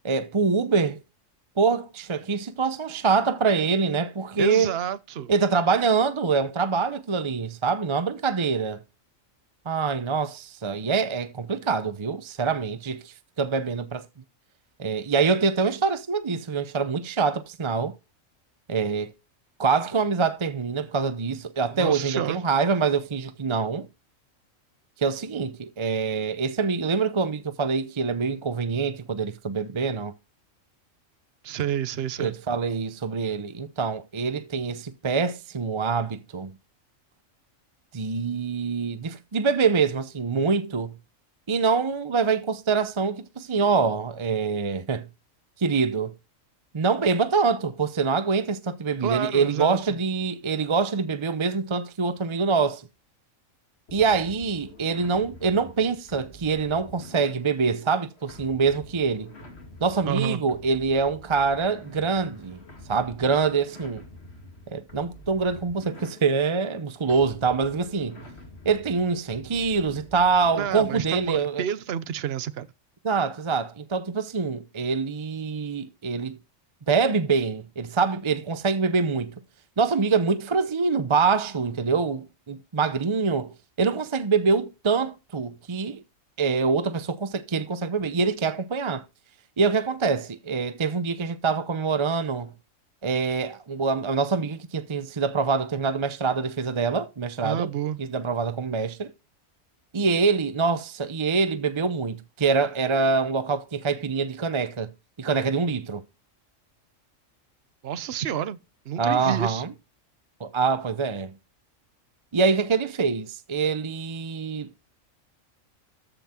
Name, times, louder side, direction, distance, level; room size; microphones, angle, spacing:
voice 1, 0.0-1.0 1.6-4.7 5.3-8.8 9.7-14.0 14.8-17.9 18.7-19.1 19.6-23.9 25.0-30.1 32.2-36.5 37.9-40.9 41.5-45.1 45.6-46.1 46.7-52.8 53.9-59.3 59.8-62.6 62.9-64.0 64.7-68.2 68.6-71.6 73.0-76.4 76.9-79.3 79.8-86.0 86.4-89.0 89.6-92.5 93.0-97.7 98.0-99.1 99.9-104.9 105.2-106.0 109.0-109.7 110.4-111.3 112.3-114.7, right 5 dB, 35° right, 0.5 m, -25 dB
voice 2, 4.4-5.3 21.7-22.4 31.4-32.3 49.0-50.0 60.0-60.4 70.6-72.7 97.4-98.0 107.8-108.6 108.9-109.6, right 9 dB, 55° right, 0.9 m, -29 dB
sound 1, 53.9-71.5, left 1 dB, 50° left, 2.7 m, -47 dB
13.5 x 5.8 x 4.3 m
omnidirectional pair, 1.4 m